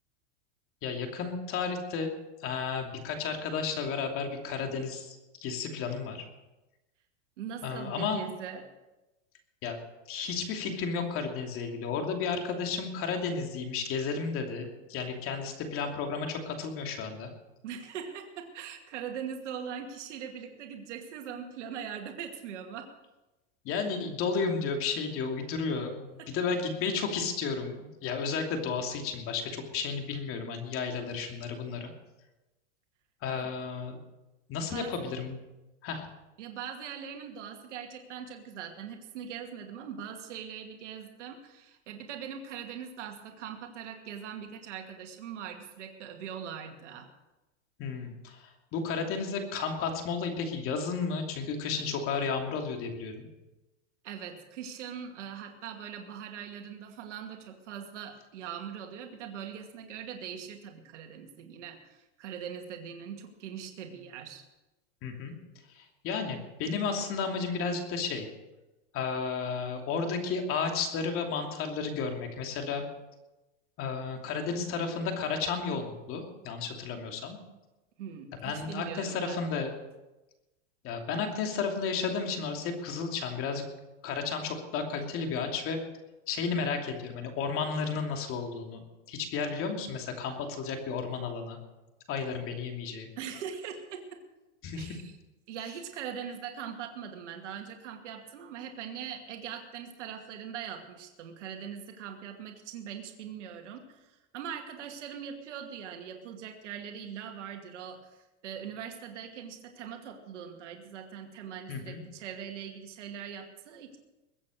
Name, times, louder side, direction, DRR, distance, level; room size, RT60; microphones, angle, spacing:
voice 1, 0.8-2.1 2.4-5.2 5.4-6.2 7.6-8.2 9.6-9.8 10.1-17.3 23.6-31.9 33.2-34.0 34.5-35.4 35.8-36.0 47.8-53.3 65.0-65.3 65.7-68.3 68.9-72.9 73.8-77.4 78.4-79.7 80.8-83.6 84.0-85.8 86.3-91.6 92.1-93.1 94.6-95.0 111.7-112.0, left 5 dB, 40° left, 4 dB, 2.8 m, -33 dB
voice 2, 7.4-8.7 17.6-22.9 26.2-26.3 33.3-33.5 34.6-34.9 36.4-47.1 54.0-64.4 78.0-79.5 93.2-94.0 94.7-95.1 95.5-114.0, right 8 dB, 80° right, 3 dB, 2.4 m, -41 dB
22.0 x 8.6 x 6.5 m, 1.0 s
supercardioid pair, 140°, 35 cm